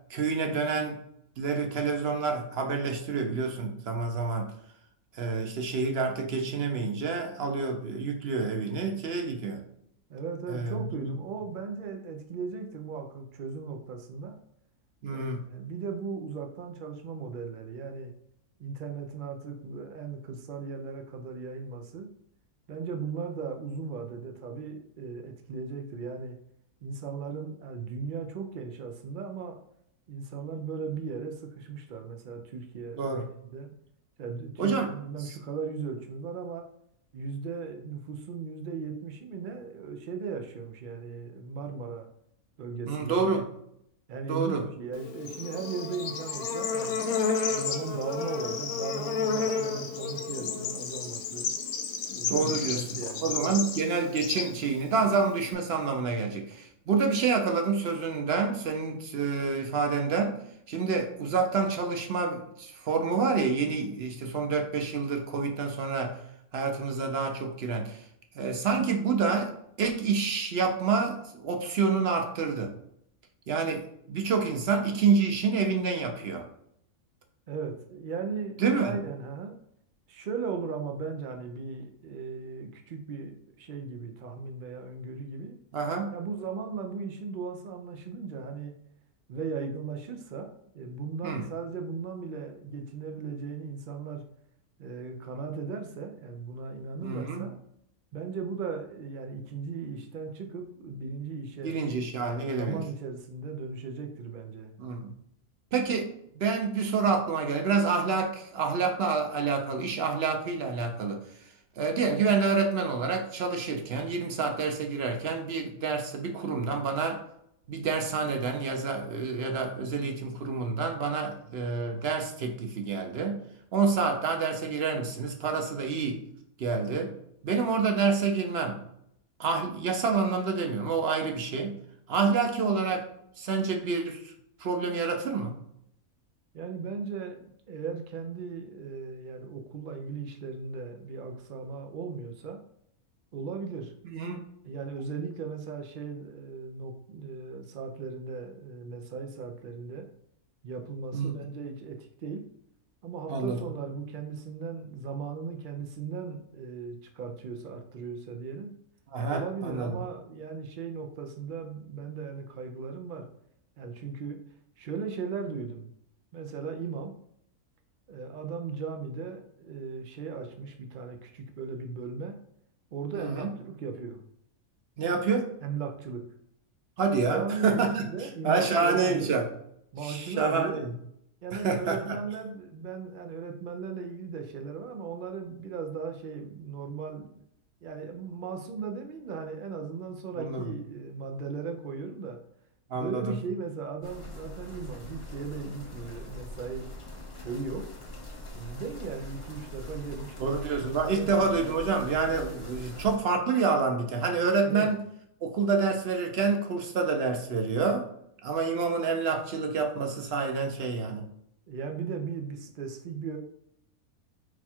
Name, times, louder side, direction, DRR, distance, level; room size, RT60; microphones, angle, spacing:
voice 1, 0.1-1.0 1.4-4.5 5.1-9.6 10.5-11.1 15.0-15.4 33.0-33.3 34.6-34.9 35.2-35.4 42.9-43.5 44.3-44.6 52.3-60.4 60.7-66.2 66.5-68.0 68.3-69.5 69.8-72.7 73.5-76.5 78.6-78.9 85.7-86.1 91.2-91.4 97.0-97.5 101.6-102.8 104.8-105.1 105.7-106.1 106.4-111.2 111.8-117.2 117.7-123.4 123.7-126.2 126.6-127.1 127.4-128.8 129.4-131.8 132.1-133.1 133.4-134.3 134.6-135.6 144.0-144.4 151.1-151.3 153.3-153.6 159.1-160.0 173.1-173.5 175.0-175.5 177.0-178.0 178.4-179.5 180.0-180.9 181.5-182.2 190.3-190.7 192.9-193.3 200.4-205.0 205.4-208.1 208.4-211.2, right 5 dB, 55° right, 4 dB, 0.8 m, -28 dB
voice 2, 10.1-14.4 15.1-18.1 18.6-22.1 22.7-26.4 26.8-29.6 30.1-33.7 34.2-36.7 37.1-42.1 42.6-43.4 44.1-47.0 47.5-51.5 52.1-53.6 77.5-79.6 80.1-85.6 86.1-88.7 89.3-94.2 94.8-97.6 98.1-101.8 102.5-104.7 136.5-142.6 143.3-143.9 144.6-150.1 150.6-152.4 153.0-158.7 159.3-163.3 163.8-164.4 164.8-165.9 166.3-167.1 168.1-172.4 172.9-174.2 175.6-176.2 177.3-179.4 179.9-180.8 181.4-187.4 187.8-192.4 192.9-196.8 197.4-197.8 198.5-201.9 204.6-204.9 211.7-213.4, right 5 dB, 90° right, 5 dB, 0.4 m, -37 dB
Bird / Insect, 44.9-55.5, left 5 dB, 75° left, 1.1 m, -32 dB
sound 1, 194.0-203.2, left 1 dB, 35° left, 0.5 m, -42 dB
4.2 x 2.3 x 4.3 m, 0.72 s
omnidirectional pair, 1.6 m